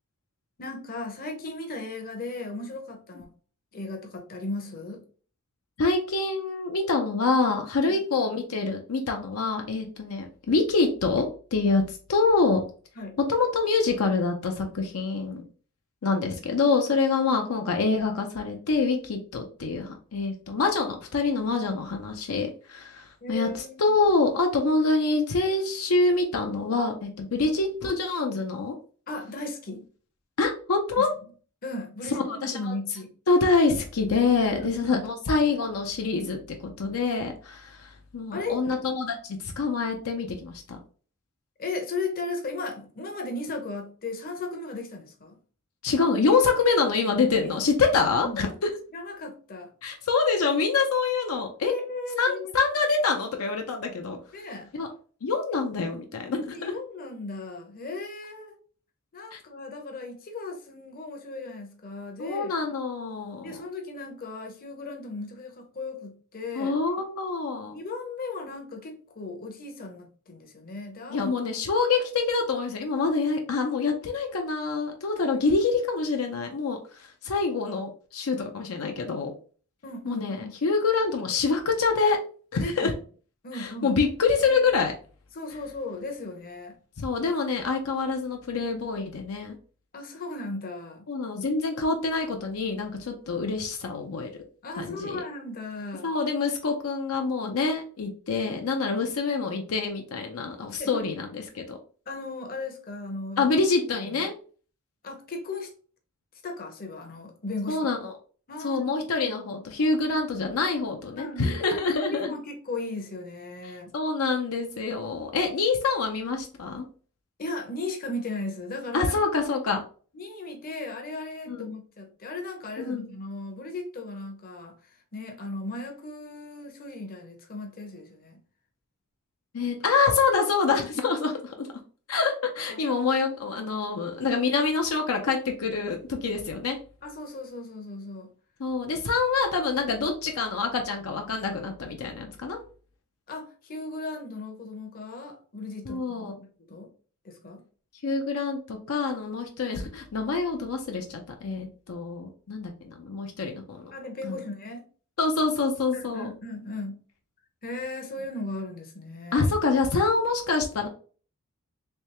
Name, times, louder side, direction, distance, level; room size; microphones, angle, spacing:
voice 1, 0.6-3.3 3.7-5.0 13.0-13.2 23.2-23.9 29.1-29.8 31.0-31.1 31.6-33.1 34.6-35.1 38.3-38.6 41.6-45.4 48.2-48.5 48.9-49.7 51.6-52.5 54.3-54.7 56.5-58.5 59.1-62.5 63.4-66.7 67.7-71.3 79.8-80.5 82.5-83.0 83.4-83.9 85.3-86.8 89.9-91.1 94.6-96.1 100.8-101.0 102.1-103.5 103.8-104.2 105.0-105.7 106.4-107.8 108.5-109.3 111.2-111.8 112.1-113.9 117.4-119.1 120.1-124.7 125.1-128.4 132.7-132.8 137.0-138.3 143.3-146.9 147.2-147.6 153.9-154.8 155.9-157.0 157.6-159.5, left 2 dB, 40° left, 0.8 m, -36 dB
voice 2, 5.8-12.6 13.3-15.4 16.0-28.7 30.4-31.1 32.1-32.7 33.3-40.8 45.8-48.7 49.8-51.7 52.2-54.2 54.7-54.9 55.2-56.7 59.3-59.4 62.2-63.6 66.5-67.7 71.1-79.3 80.0-82.2 82.5-82.9 83.5-84.9 87.0-89.6 91.1-94.3 94.8-95.2 96.0-101.8 103.4-104.3 107.7-108.1 108.6-112.3 113.6-116.9 118.9-119.8 121.5-121.7 122.8-123.1 129.5-131.7 132.1-136.8 138.6-142.6 145.9-146.3 148.0-153.9 154.2-154.4 155.2-156.3 159.3-160.9, left 4 dB, 75° left, 0.6 m, -26 dB
3.4 x 3.2 x 2.9 m
head